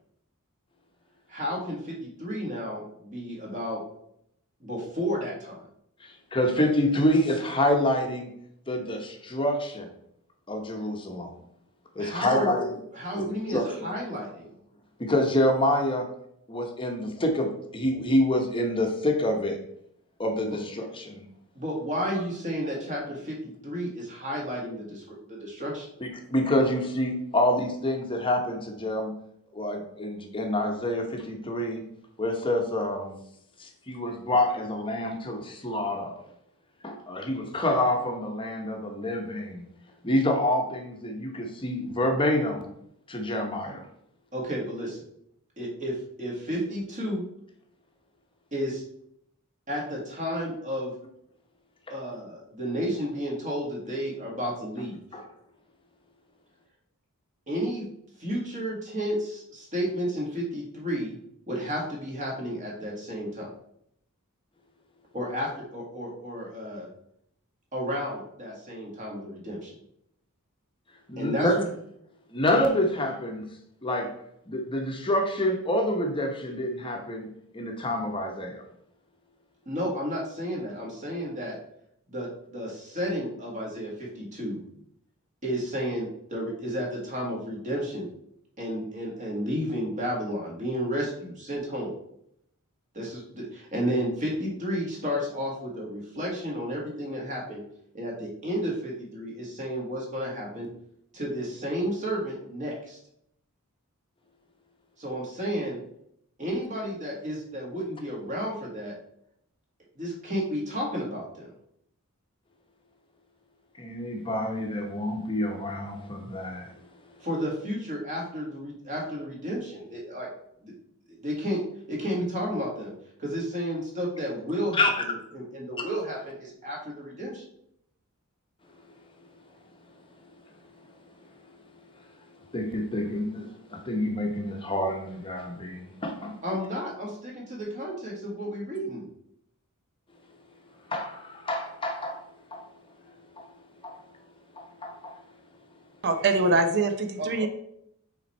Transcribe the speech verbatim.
How can fifty-three now be about before that time? Because fifty-three is highlighting the destruction of Jerusalem. It's highlighting. How do you mean it's highlighting? Because Jeremiah was in the thick of he he was in the thick of it, of the destruction. But why are you saying that chapter fifty-three is highlighting the the destruction? Because you see all these things that happened to Jeremiah, like in, in Isaiah fifty-three, where it says um, he was brought as a lamb to the slaughter. Uh, he was cut off from the land of the living. These are all things that you can see verbatim to Jeremiah. Okay, but listen, if if fifty-two is at the time of uh, the nation being told that they are about to leave, any future tense statements in fifty-three would have to be happening at that same time, or after, or or, or uh, around that same time of the redemption. And that's none of this happens like the, the destruction or the redemption didn't happen in the time of Isaiah. No, I'm not saying that. I'm saying that the the setting of Isaiah fifty-two is saying there is at the time of redemption and, and, and leaving Babylon, being rescued, sent home. This is the, and then fifty-three starts off with a reflection on everything that happened, and at the end of fifty-three is saying what's going to happen to this same servant next. So I'm saying anybody that is that wouldn't be around for that, this can't be talking about them. Anybody that won't be around for that. For the future after the after the redemption, it, like they can't it can't be talking about them because it's saying stuff that will happen, and, and the will happen is after the redemption. I think you're thinking this. I think you're making this harder than it gotta be. I'm not. I'm sticking to the context of what we're reading. Oh, and with Isaiah fifty-three.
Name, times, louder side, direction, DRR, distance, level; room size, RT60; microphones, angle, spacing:
voice 1, 1.3-3.8 4.6-5.6 12.0-12.5 12.9-14.5 21.6-25.9 44.3-45.0 45.6-47.2 48.5-48.8 49.7-50.9 51.9-55.0 57.5-57.9 58.2-61.2 61.5-63.5 65.1-66.9 67.7-69.7 71.2-71.6 79.7-81.6 82.1-84.6 85.4-88.1 88.6-91.9 92.9-97.6 97.9-100.7 101.1-103.0 105.0-105.8 106.4-108.9 110.0-111.5 117.2-120.3 120.6-120.7 121.2-121.6 121.9-122.9 123.2-127.4 136.4-139.0, equal, 35° right, -2 dB, 1.8 m, -32 dB
voice 2, 6.0-8.3 8.7-9.9 10.5-11.3 11.9-12.8 13.1-13.6 15.0-16.1 16.5-19.6 20.2-21.2 26.0-29.1 29.5-31.8 32.2-33.2 33.6-36.2 36.8-39.6 40.0-42.6 43.1-43.9 51.9-52.0 55.1-55.3 71.1-71.6 72.3-73.4 73.8-74.1 74.5-77.3 77.5-78.6 113.8-116.7 124.7-124.9 132.5-136.4 140.9-142.2 142.5-142.6 143.4-143.5 143.8-144.0 144.6-145.1, left 1 dB, 25° left, 3 dB, 1.0 m, -27 dB
voice 3, 146.0-147.5, right 2 dB, 50° right, 8 dB, 0.7 m, -23 dB
5.6 x 4.3 x 4.3 m, 0.73 s
head